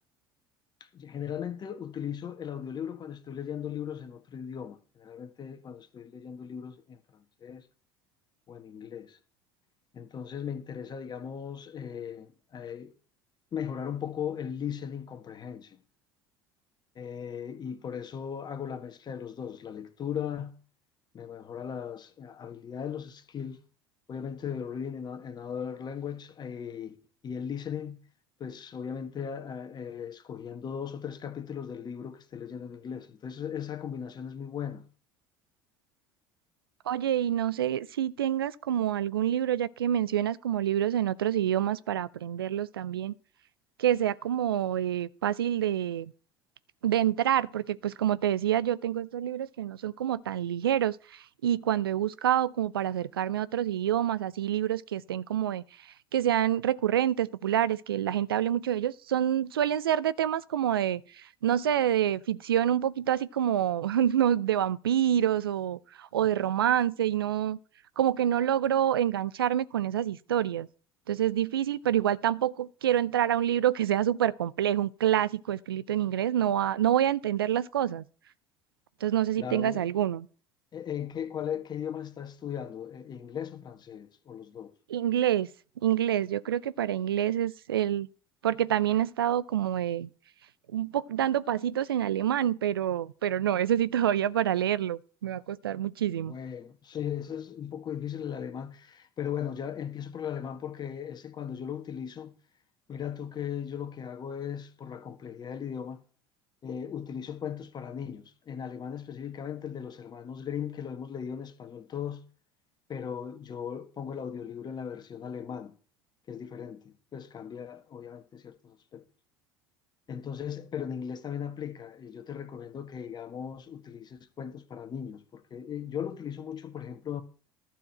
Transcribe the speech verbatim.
Oye, generalmente utilizo el audiolibro cuando estoy leyendo libros en otro idioma, generalmente cuando estoy leyendo libros en francés o en inglés. Entonces me interesa, digamos, eh, eh, mejorar un poco el listening comprehension. Eh, y por eso hago la mezcla de los dos. La lectura me mejora las eh, habilidades, los skills, obviamente de reading in, a- in another language, eh, y el listening, pues obviamente a- a- eh, escogiendo dos o tres capítulos del libro que esté leyendo en inglés. Entonces esa combinación es muy buena. Oye, y no sé si tengas como algún libro, ya que mencionas como libros en otros idiomas para aprenderlos también, que sea como eh, fácil de, de entrar, porque pues como te decía, yo tengo estos libros que no son como tan ligeros y cuando he buscado como para acercarme a otros idiomas, así libros que estén como de, que sean recurrentes, populares, que la gente hable mucho de ellos, son, suelen ser de temas como de, no sé, de ficción un poquito así como no, de vampiros o, o de romance y no, como que no logro engancharme con esas historias. Entonces es difícil, pero igual tampoco quiero entrar a un libro que sea súper complejo, un clásico escrito en inglés, no, va- no voy a entender las cosas. Entonces no sé si tengas Claro. alguno. ¿En en qué, cuál es- qué idioma estás estudiando? ¿Eh, ¿Inglés o francés? ¿O los dos? Inglés, inglés, yo creo que para inglés es el, porque también he estado como de, un poco dando pasitos en alemán, pero, pero no, eso sí todavía para leerlo, me va a costar muchísimo. Bueno, sí, eso es un poco difícil el alemán, pero bueno, ya empiezo por el alemán porque ese cuando yo lo utilizo, mira tú que yo lo que hago es, por la complejidad del idioma, eh, utilizo cuentos para niños, en alemán específicamente el de los hermanos Grimm, que lo hemos leído en español todos, pero yo pongo el audiolibro en la versión alemán, que es diferente, pues cambia obviamente ciertos aspectos. Entonces, pero en inglés también aplica. Y yo te recomiendo que, digamos, utilices cuentos para niños, porque eh, yo lo utilizo mucho, por ejemplo,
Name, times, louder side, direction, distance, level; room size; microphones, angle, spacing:
voice 1, 0.8-7.6 8.5-9.2 9.9-12.9 13.5-15.8 16.9-20.6 21.1-23.6 24.1-27.0 27.2-28.0 28.4-34.8 79.4-79.9 80.7-84.7 96.2-102.4 102.9-106.0 106.6-112.2 112.9-115.7 116.3-119.0 120.1-127.2, left 8 dB, 35° left, 1.4 m, -38 dB
voice 2, 36.9-43.1 43.8-46.1 46.8-55.6 56.1-67.6 68.0-70.7 71.1-78.0 79.0-80.3 84.9-85.5 85.8-88.1 88.4-90.1 90.7-96.3, right 10 dB, 85° right, 0.4 m, -27 dB
12.0 x 4.6 x 7.6 m
hypercardioid pair, 65°, 12 cm